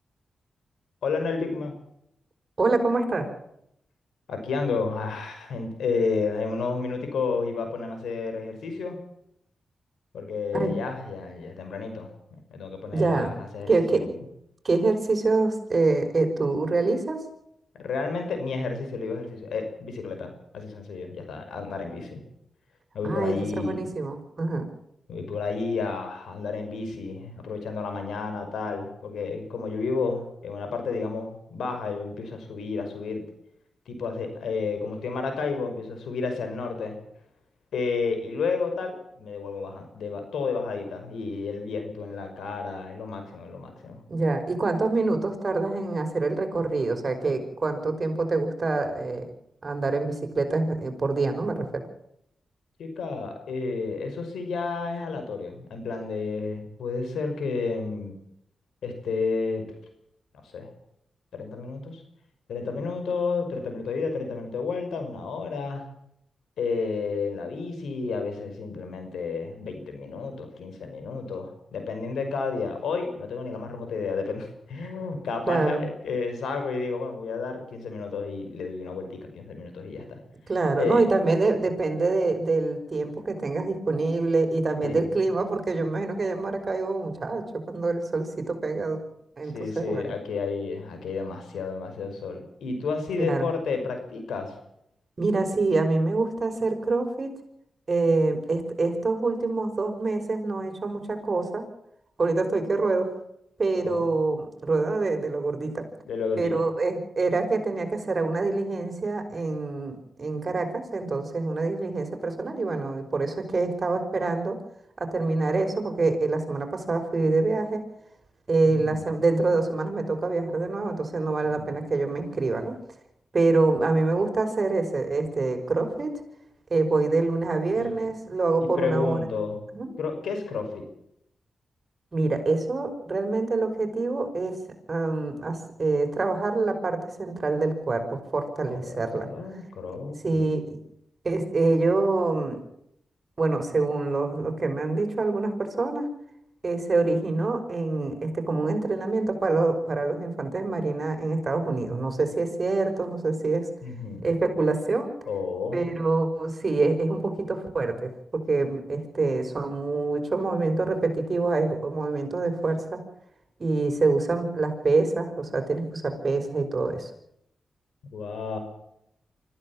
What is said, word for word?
Hola, Nelvigma. Hola, ¿cómo estás? Aquí ando. Ah, en, eh, en unos minuticos iba a ponerme a hacer ejercicio porque Ah, ya, ya, ya es tempranito. Me tengo que poner a ya, hacer ¿qué, ejercicio. qué, qué ejercicios eh, eh, tú realizas? Realmente mi ejercicio, le digo ejercicio, es bicicleta. Así sencillo, ya está, andar en bici. Me voy por Ay, eso es ahí, buenísimo. Ajá. me voy por ahí a andar en bici, aprovechando la mañana, tal. Porque como yo vivo en una parte, digamos, baja, yo empiezo a subir, a subir, tipo, hacia- eh, como estoy en Maracaibo, empiezo a subir hacia el norte. Eh, y luego tal, me devuelvo bajando, de, ba- todo de bajadita. Y el viento en la cara, es lo máximo, es lo máximo. Ya, ¿y cuántos minutos tardas en hacer el recorrido? O sea, que ¿cuánto tiempo te gusta eh, andar en bicicleta eh, por día, no me refiero? Chica, eh, eso sí ya es aleatorio. En plan de, puede ser que mm, esté, no sé, treinta minutos. Treinta minutos, treinta minutos de ida, treinta minutos de vuelta, una hora. Eh, en la bici, a veces simplemente veinte minutos, quince minutos, dependiendo de cada día. Hoy no tengo ni la más remota idea, depende. Capaz Claro, eh, salgo y digo, bueno, voy a dar quince minutos y le doy una vueltica, quince minutos y ya está. claro. No, y Eh, también de- depende de- del tiempo que tengas disponible y también del sí, clima, porque yo imagino que allá en Maracaibo, muchacho, cuando el solcito pega, sí, entonces, sí, bueno, aquí hay, aquí hay demasiado, demasiado sol. ¿Y tú así claro. deporte practicas? Mira, sí, a mí me gusta hacer CrossFit. Eh, est- estos últimos dos meses no he hecho mucha cosa. Ahorita estoy que ruedo, Oh, pero ruedo de, de lo gordita. de lo gordita. Pero eh, era que tenía que hacer una diligencia en, en Caracas, entonces una diligencia personal. Y bueno, y por eso es que estaba esperando a terminar eso, porque eh, la semana pasada fui de viaje. Eh, la Ujú. sem- dentro de dos semanas me toca viajar de nuevo, entonces no vale la pena que yo me inscriba, ¿no? Pero a mí me gusta hacer ese, este CrossFit. Eh, voy de lunes a viernes, lo hago Y por una hora. pregunto, Ujú. cro- ¿qué es CrossFit? Mira, eso realmente el objetivo es am, as- eh, trabajar la parte central del cuerpo, fortalecerla. Oh, CrossFit. Si es, ello, bueno, según lo, lo que me han dicho algunas personas, eh, se originó en este como un entrenamiento para, lo- para los infantes de marina en Estados Unidos. No sé si es cierto, no sé si es Ujú. especulación, Oh, pero sí, es, es un poquito fuerte, porque este, son muchos movimientos repetitivos, hay movimientos de fuerza y se usan las pesas, o sea, tienes que usar pesas y todo eso. wow.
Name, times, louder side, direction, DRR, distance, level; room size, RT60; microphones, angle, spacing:
voice 1, 1.0-1.7 4.3-9.0 10.1-14.2 17.7-22.2 22.9-23.8 25.1-33.2 33.9-37.0 37.7-44.0 52.8-58.2 58.8-59.6 60.5-60.7 61.3-62.0 62.5-65.9 66.6-80.2 80.8-81.0 84.8-85.1 89.5-94.6 103.8-104.1 106.1-106.5 118.7-119.1 121.4-121.8 127.7-127.9 128.6-129.6 130.0-130.8 138.7-140.5 153.8-154.3 155.3-155.8 168.1-168.6, left 4 dB, 90° left, 6 dB, 5.6 m, -31 dB
voice 2, 2.6-3.3 10.5-10.7 12.9-13.4 13.7-14.0 14.6-17.2 23.0-24.6 44.1-49.2 49.6-51.8 75.5-75.8 80.5-89.0 89.4-90.0 93.2-93.5 95.2-97.3 97.9-101.6 102.2-103.1 103.6-105.8 106.4-114.6 115.0-117.8 118.5-122.8 123.3-126.2 126.7-129.2 129.7-129.9 132.1-134.6 134.9-139.3 140.2-140.8 141.2-142.6 143.4-146.1 146.6-153.7 154.2-155.1 155.7-163.0 163.6-167.1, right 3 dB, 45° right, 4 dB, 5.5 m, -26 dB
25.0 x 15.0 x 7.4 m, 0.75 s
cardioid pair, 70°, 0 cm